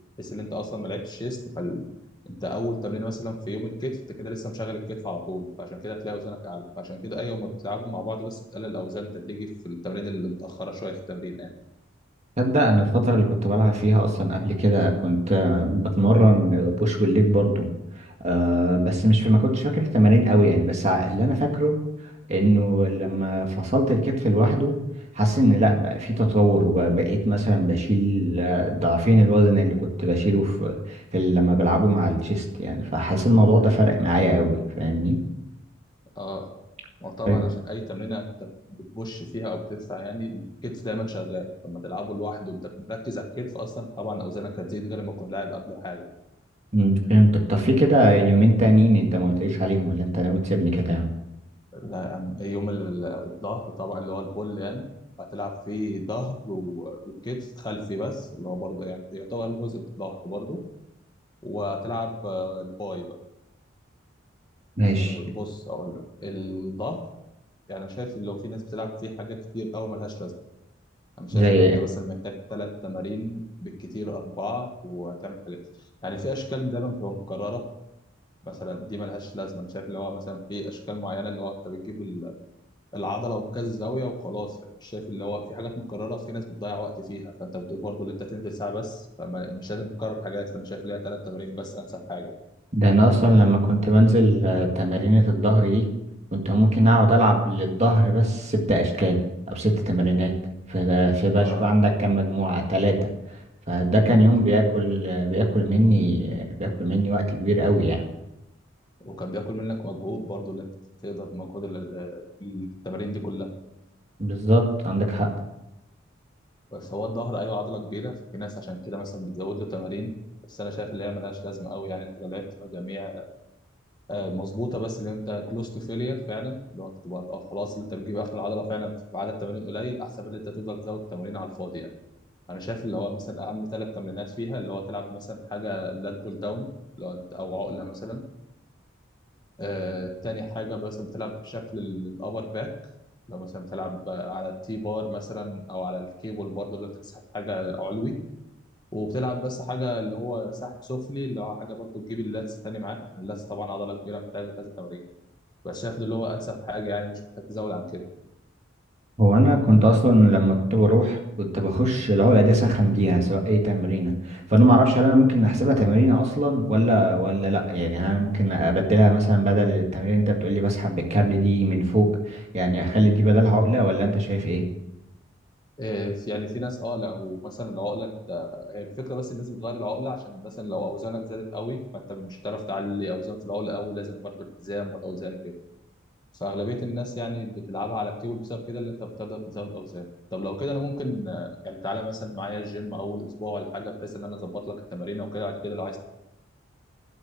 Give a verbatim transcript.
بحيث ان انت اصلا ما لعبتش شيست، فانت اول تمرين مثلا في يوم الكتف انت كده لسه مشغل الكتف على طول، فعشان كده تلاقي اوزانك اعلى. فعشان كده ايوه ما بتلعبوا مع بعض بس بتقلل الاوزان تدريجي في التمرين اللي متاخره شويه في التمرين يعني. تبدأ أنا الفترة اللي كنت بلعب فيها أصلا قبل كده كنت آه، بتمرن بوش والليج برضو. آه بس مش في ما كنتش فاكر التمارين قوي يعني، بس ع- اللي أنا فاكره إنه لما فصلت الكتف لوحده حاسس إن لأ بقى في تطور، وبقيت مثلا بشيل آه، ضعفين الوزن اللي كنت بشيله في, في لما بلعبه مع الشيست يعني. فحاسس الموضوع ده فرق معايا قوي، فاهمني؟ اه، وطبعا عشان اي تمرينه انت بتبوش فيها او بتدفع يعني الكتف دايما شغال، لما تلعبه لوحده وانت مركز على الكتف اصلا طبعا اوزانك هتزيد غير ما تكون لاعب قبله حاجه. مم، فهمت. طب في كده يومين تانيين أنت ما قلتليش عليهم، ولا أنت ناوي تسيبني كده يعني؟ لا يعني يوم ال- الظهر طبعا اللي هو البول يعني هتلعب فيه ظهر و- وكتف خلفي بس اللي هو برضه يعني يعتبر جزء الظهر برضه، وهتلعب آه، الباي بقى. ماشي. بص اقول لك الظهر، يعني انا شايف لو في ناس بتلعب فيه حاجات كتير قوي ملهاش لازمه. انا زي شايف ان انت إيه؟ مثلا محتاج ثلاث تمارين بالكتير اربعه وهتعمل حاجات. يعني في اشكال دايما بتبقى مكرره، مثلا دي ملهاش لازمه. انا شايف اللي هو مثلا في اشكال معينه اللي هو انت بتجيب ال- العضله وكذا زاويه وخلاص. مش شايف اللي هو في حاجات مكرره في ناس بتضيع وقت فيها، فانت بتقول برضه اللي انت تنزل ساعه بس فمش لازم تكرر حاجات. فانا شايف ان هي ثلاث تمارين بس انسب حاجه. ده انا اصلا لما كنت بنزل آه، تمارين الظهر دي كنت ممكن اقعد العب للظهر بس ست اشكال او ست تمارينات، فده فيبقى شوف اه عندك كام مجموعة، ثلاثة. فده كان يوم بياكل آه، بياكل مني آه، بياكل مني وقت كبير قوي يعني. وكان بياكل منك مجهود برضه اللي انت تقدر مجهود ال- التمارين دي كلها. بالظبط، عندك حق. بس هو الظهر ايوه عضله كبيره، في ناس عشان كده مثلا بتزود له تمارين، بس انا شايف ان هي ملهاش لازمه قوي. يعني انت لو لعبت مجاميع آه، مظبوطه بس ان انت كلوز تو فيلير فعلا، لو انت تبقى آه، خلاص انت بتجيب اخر العضله فعلا في عدد تمارين قليل، احسن من ان انت تفضل تزود تمارين على الفاضي يعني. انا شايف اللي هو مثلا اهم ثلاث تمرينات فيها اللي هو تلعب مثلا حاجه لات بول داون او عقله مثلا. آه، تاني حاجة مثلا بتلعب بشكل الأبر باك، لو مثلا بتلعب على التي بار مثلا أو على الكيبل برضه اللي بتسحب حاجة علوي. وبتلعب بس حاجة اللي هو سحب سفلي اللي هو حاجة برضه تجيب اللاتس تاني معاك، عشان اللاتس طبعا عضلة كبيرة محتاجة كذا تمرين. بس شايف ده اللي هو أنسب حاجة يعني، مش محتاج تزود عن كده. هو انا كنت اصلا لما كنت بروح كنت بخش العقله دي اسخن بيها سواء اي تمرينه. فانا ما اعرفش هل انا ممكن احسبها تمرينه اصلا ولا ولا لا يعني. انا ممكن ابدلها مثلا بدل التمرين انت بتقول لي بسحب بالكابل دي من فوق، يعني اخلي دي بدلها عقله، ولا انت شايف ايه؟ إيه، في- يعني في ناس اه لو مثلا العقله انت، هي الفكره بس الناس بتغير العقله عشان مثلا لو اوزانك زادت قوي فانت مش هتعرف تعلي اوزان في العقله قوي، لازم برضه التزام والاوزان كده. فأغلبية الناس يعني بتلعبها على الكيبل بسبب كده اللي أنت بتقدر تزود أوزان. طب لو كده أنا ممكن آه، يعني تعالى مثلا معايا الجيم أول أسبوع ولا حاجة بحيث إن أنا أظبط لك التمارين وكده، بعد كده لو عايز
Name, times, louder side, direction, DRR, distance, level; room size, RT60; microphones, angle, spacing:
voice 1, 0.2-1.9 2.2-11.5 36.1-36.5 37.0-46.1 51.7-54.8 55.2-60.6 61.4-63.2 64.9-67.0 67.7-70.3 71.2-75.6 76.0-77.6 78.4-82.3 82.9-92.3 101.4-101.7 104.2-104.4 109.0-110.7 111.0-113.5 116.7-120.1 120.5-123.2 124.1-131.9 132.5-136.7 137.0-138.2 139.6-142.7 143.3-148.2 148.9-155.0 155.6-158.0 175.8-185.5 186.3-190.1 190.3-196.0, left 1 dB, 20° left, 3 dB, 1.4 m, -33 dB
voice 2, 12.4-17.7 18.0-21.8 22.3-24.8 25.2-35.2 37.3-37.4 46.7-51.1 64.8-65.2 71.3-71.8 92.7-95.9 96.3-99.2 99.5-100.3 100.7-103.1 103.7-108.0 114.2-115.3 159.2-174.7, right 1 dB, 35° right, 2 dB, 1.9 m, -20 dB
12.0 x 7.9 x 7.5 m, 0.88 s
head